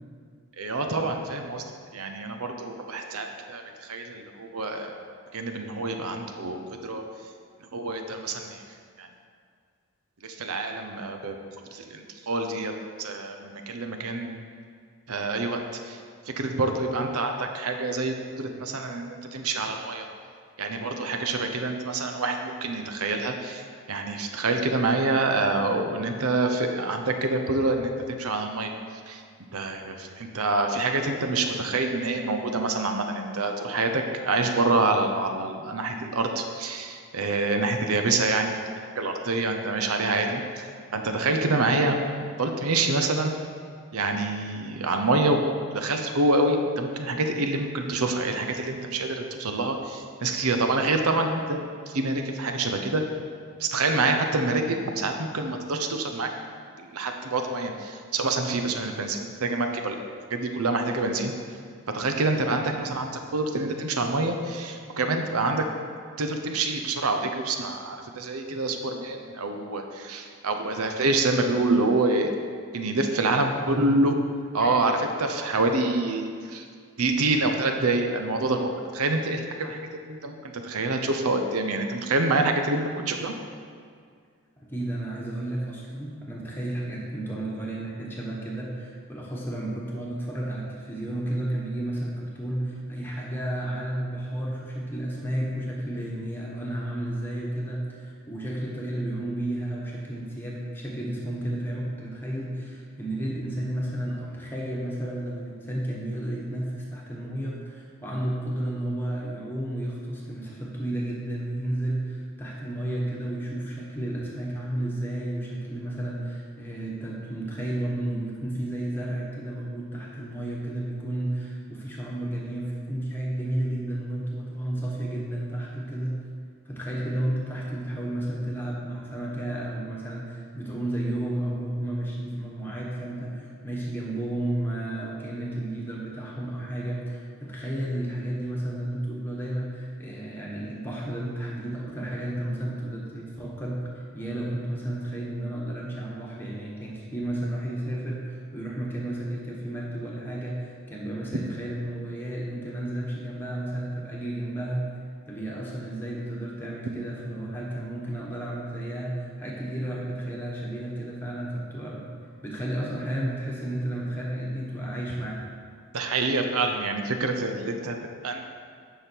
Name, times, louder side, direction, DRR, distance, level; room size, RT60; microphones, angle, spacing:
voice 1, 0.6-1.6 1.9-5.0 5.3-7.0 7.7-8.6 9.0-9.1 10.2-11.3 11.7-12.7 13.0-14.4 15.1-15.6 15.9-16.0 16.4-20.1 20.6-28.7 29.1-29.2 29.5-38.6 39.0-40.4 40.9-42.0 42.4-43.3 43.9-45.4 45.7-53.0 53.6-56.3 56.8-60.0 60.3-61.3 61.9-65.7 66.2-72.3 72.7-74.2 74.5-76.7 77.0-79.8 80.0-83.3 165.9-168.0 168.2-168.5, right 2 dB, 85° right, 5 dB, 0.8 m, -26 dB
voice 2, 73.4-73.9 74.6-74.8 84.6-126.2 126.6-143.8 144.1-154.9 155.3-162.0 162.4-165.4, right 1 dB, 10° left, -4 dB, 1.4 m, -32 dB
10.0 x 5.8 x 4.6 m, 2.1 s
head